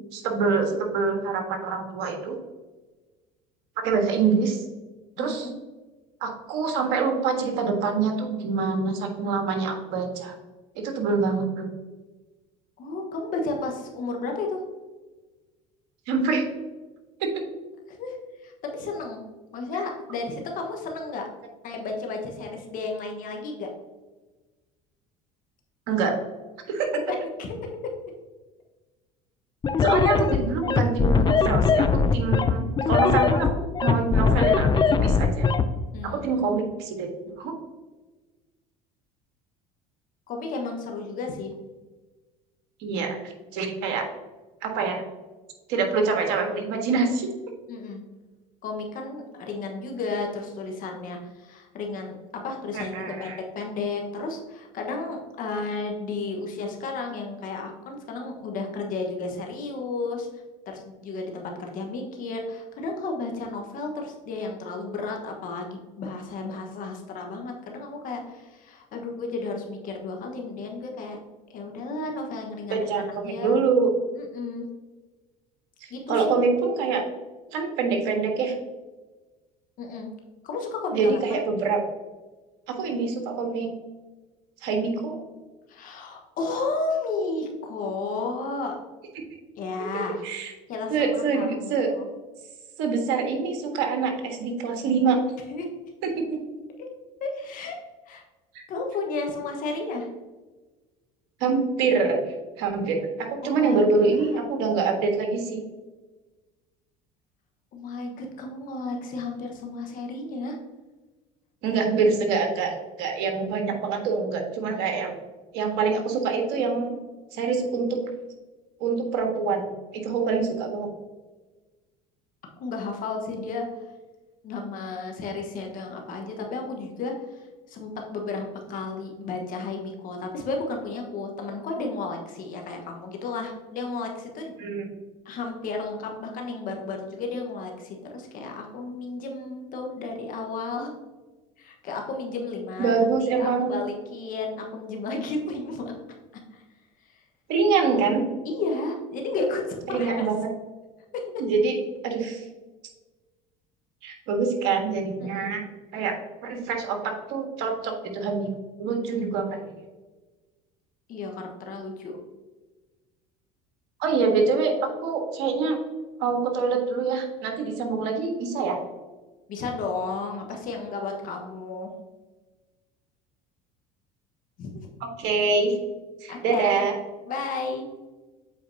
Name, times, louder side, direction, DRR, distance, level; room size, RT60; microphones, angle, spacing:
voice 1, 0.1-2.3 3.8-4.6 5.2-5.5 6.2-10.3 10.8-11.7 16.1-16.4 17.2-17.3 25.9-26.1 26.7-26.9 29.8-35.5 36.0-37.1 37.4-37.5 42.8-44.0 44.6-45.0 45.7-47.3 52.7-53.4 72.7-73.9 75.8-77.0 77.5-78.5 80.9-81.8 82.7-83.7 84.6-85.2 90.2-90.5 90.9-91.9 92.8-95.2 96.0-96.4 101.4-102.2 102.6-105.6 111.6-115.2 115.5-116.9 117.3-118.0 118.8-119.7 120.0-120.9 134.6-134.9 142.8-143.7 147.5-148.2 149.9-150.5 151.4-151.8 152.0-152.4 154.0-155.6 155.9-156.1 156.4-158.5 158.8-159.6 164.0-165.8 166.2-168.8 175.0-175.8 176.2-176.9, right 4 dB, 70° right, 3 dB, 1.4 m, -25 dB
voice 2, 5.2-5.5 12.8-14.6 17.9-19.2 19.5-21.3 21.6-23.7 26.9-27.5 35.9-36.5 40.3-41.5 47.7-48.0 48.6-60.3 60.7-71.2 71.5-73.6 74.1-74.7 75.9-76.2 79.8-80.1 80.4-81.4 85.7-88.8 89.6-90.2 90.7-92.1 95.5-95.7 96.8-96.9 97.2-97.8 98.1-98.2 98.7-100.1 103.4-104.4 107.7-110.6 114.6-114.9 122.6-123.7 124.4-134.5 135.2-140.9 141.6-143.0 143.3-145.9 146.5-146.6 148.4-150.2 151.1-151.2 155.2-155.5 159.2-159.3 161.1-162.2 169.5-171.9 174.6-174.9 176.3-176.9 177.3-177.9, left 3 dB, 55° left, 2 dB, 1.3 m, -33 dB
sound 1, 29.6-35.6, left 5 dB, 25° left, 0.5 m, -20 dB
7.7 x 4.6 x 2.7 m, 1.2 s
supercardioid pair, 90°, 17 cm